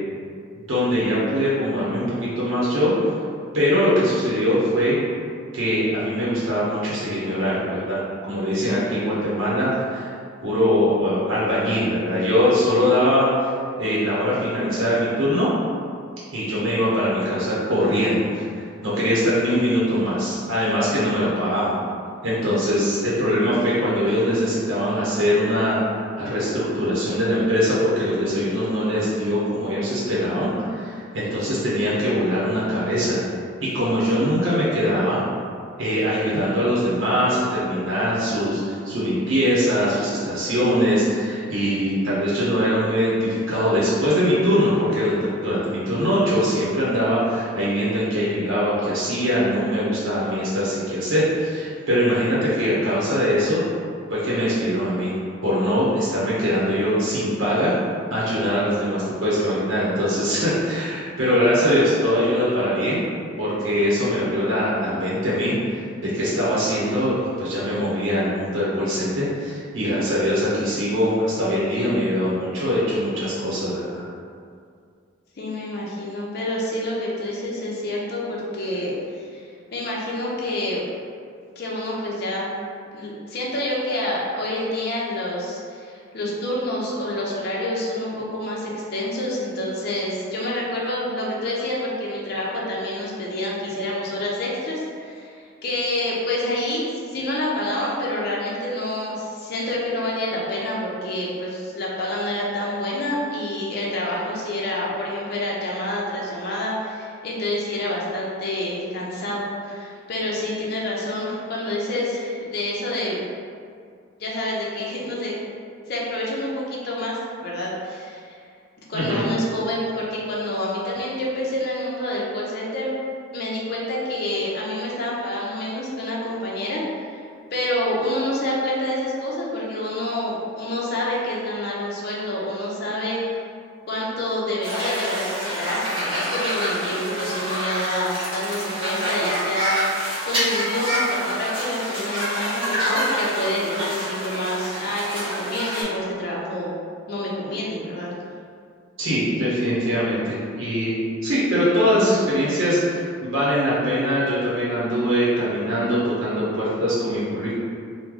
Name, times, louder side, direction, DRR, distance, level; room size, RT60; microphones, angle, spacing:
voice 1, 0.5-2.9 3.5-5.0 5.5-10.1 10.4-13.3 13.8-15.5 16.3-21.8 22.2-25.8 26.2-33.2 33.6-35.2 35.8-53.6 54.1-55.1 55.4-57.7 58.1-63.0 63.4-74.0 118.9-119.3 149.0-151.0 151.2-157.5, equal, 90° right, -8 dB, 0.8 m, -22 dB
voice 2, 75.4-80.8 81.6-82.5 82.9-113.2 114.2-115.3 115.9-118.4 118.9-122.9 123.3-127.2 127.5-133.5 133.9-146.7 147.1-148.1, left 1 dB, 55° left, -4 dB, 0.6 m, -27 dB
sound 1, 134.6-145.8, equal, 25° right, 0.7 m, -27 dB
3.0 x 2.2 x 3.7 m, 2.3 s
head